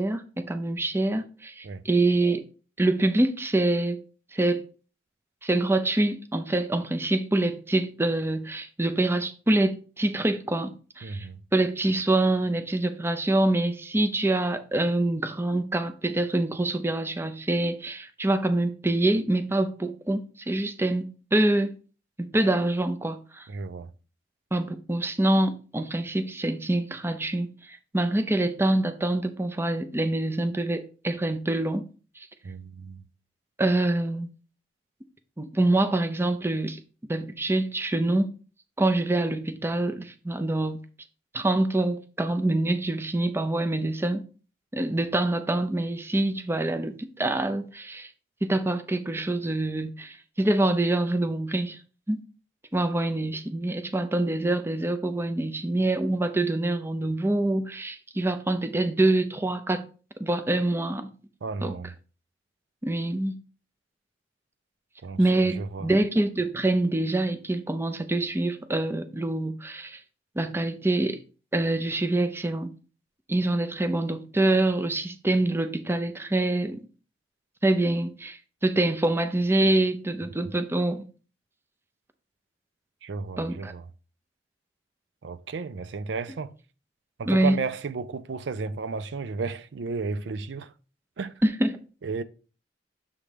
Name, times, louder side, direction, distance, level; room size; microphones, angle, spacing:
voice 1, 0.0-2.4 2.8-4.0 4.3-4.7 5.4-21.8 22.2-23.5 24.5-31.9 32.2-32.3 33.6-34.3 35.4-36.8 37.1-38.3 38.8-40.8 41.3-44.2 44.7-48.1 48.4-51.8 52.1-52.2 52.7-59.8 60.2-61.1 61.6-61.7 62.8-63.4 65.2-70.0 70.4-71.2 71.5-72.7 73.3-76.8 77.6-81.0 83.4-83.7 87.3-87.6 91.4-91.8, right 2 dB, 15° right, 0.5 m, -25 dB
voice 2, 11.0-11.4 23.5-23.9 32.4-33.0 61.4-61.9 65.0-65.2 65.5-65.9 83.0-83.8 85.2-86.5 87.2-90.7 91.2-91.3 92.0-92.2, right 4 dB, 90° right, 0.5 m, -33 dB
7.2 x 3.2 x 5.0 m
head